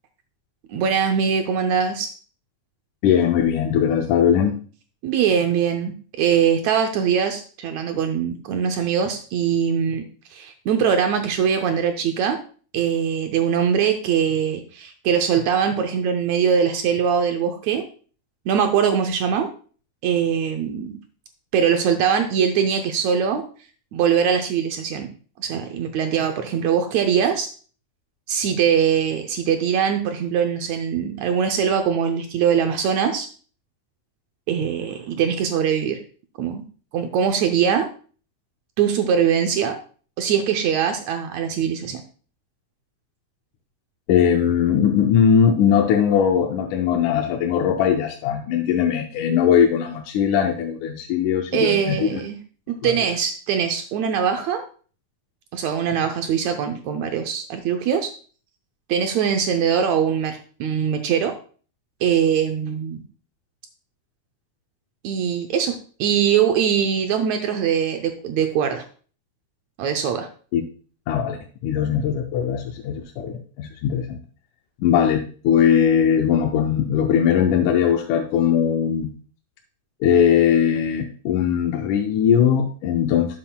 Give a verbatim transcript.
Buenas, Miguel, ¿cómo andás? Bien, muy bien. ¿Tú qué tal estás, Belén? Bien, bien. Eh, estaba estos días charlando con, con unos amigos y mm, de un programa que yo veía cuando era chica, eh, de un hombre que, que lo soltaban, por ejemplo, en medio de la selva o del bosque. No me acuerdo cómo se llama, eh, pero lo soltaban y él tenía que solo volver a la civilización. O sea, y me planteaba, por ejemplo, ¿vos qué harías si te, si te tiran, por ejemplo, en, no sé, en alguna selva como el estilo del Amazonas? Eh, y tenés que sobrevivir. ¿Cómo, cómo, cómo sería tu supervivencia si es que llegás a, a la civilización? Eh, mm, no tengo, no tengo nada, o sea, tengo ropa y ya está. Entiéndeme, eh, no voy con una mochila, ni tengo utensilios, simplemente. Eh, Vale. tenés, tenés una navaja, o sea, una navaja suiza con, con varios artilugios. Tenés un encendedor o un, mer- un mechero. eh, y eso. Y, y dos metros de, de de cuerda o de soga. Y, ah, vale. Y dos metros de cuerda, eso, es- eso está bien, eso es interesante. Vale, pues bueno, con, lo primero intentaría buscar como eh, un río, entonces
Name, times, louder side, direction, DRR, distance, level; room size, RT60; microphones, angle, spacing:
voice 1, 0.7-2.1 5.0-12.4 12.7-17.8 18.5-19.5 20.0-21.0 21.5-23.4 23.9-25.1 25.4-27.5 28.3-33.3 34.5-36.0 36.4-36.6 36.9-37.9 38.8-39.8 40.2-42.0 51.5-52.4 52.7-54.6 55.5-58.1 58.9-61.4 62.0-63.0 65.0-68.9 69.8-70.3, right 7 dB, 75° right, 6 dB, 1.8 m, -22 dB
voice 2, 3.0-4.6 44.1-52.2 52.8-52.9 70.5-70.6 71.1-71.4 71.6-74.2 74.8-79.1 80.0-83.4, left 8 dB, 80° left, 2 dB, 2.1 m, -20 dB
11.5 x 7.6 x 2.2 m, 0.41 s
omnidirectional pair, 3.6 m